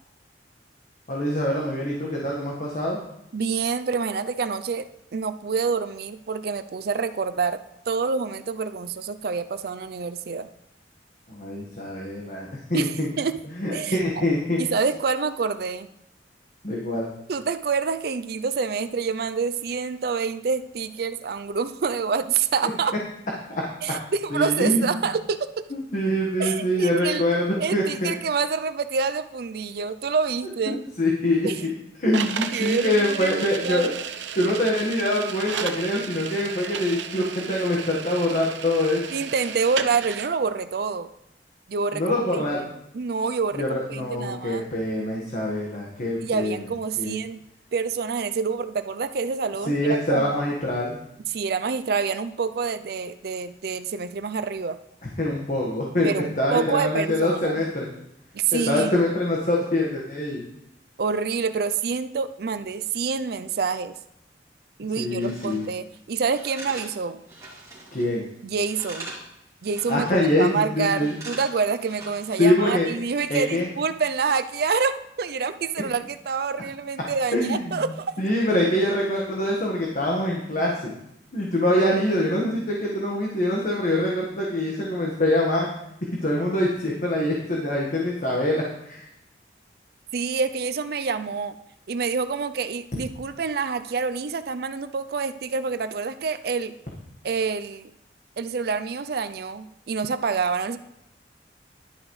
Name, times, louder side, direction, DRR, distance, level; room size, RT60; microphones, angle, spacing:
voice 1, 1.1-3.0 11.3-13.1 13.6-14.6 16.6-17.1 23.5-23.9 24.3-24.9 25.7-28.1 31.0-31.5 32.0-33.9 34.3-39.0 41.9-42.7 43.6-46.6 47.0-47.1 49.7-51.0 55.2-57.9 58.5-60.4 65.0-65.6 67.9-68.3 69.9-71.1 72.4-72.9 73.3-73.7 77.3-77.8 78.2-80.9 81.3-85.7 86.2-89.0, left 1 dB, 50° left, -2 dB, 1.5 m, -24 dB
voice 2, 3.3-4.9 5.1-7.6 7.9-10.5 12.7-13.4 13.7-14.2 14.6-15.9 17.3-23.0 23.8-25.6 26.4-27.3 27.6-30.8 31.4-31.6 32.5-33.9 39.1-41.1 41.7-42.4 42.9-44.8 46.2-47.4 47.7-50.4 51.3-54.8 56.0-57.6 58.3-59.0 61.0-63.9 64.8-67.2 68.4-69.1 69.6-78.1 90.1-91.5 91.9-96.7 97.2-97.9 98.4-100.8, right 5 dB, 60° right, 11 dB, 0.4 m, -27 dB
Old School Projector, 32.1-40.3, right 7 dB, 90° right, 0.7 m, -34 dB
sound 1, 65.2-65.7 66.2-68.1 68.4-69.3 69.6-70.4 70.9-72.6 73.0-73.2, right 2 dB, 20° right, 2.7 m, -42 dB
11.5 x 9.9 x 3.2 m, 0.79 s
head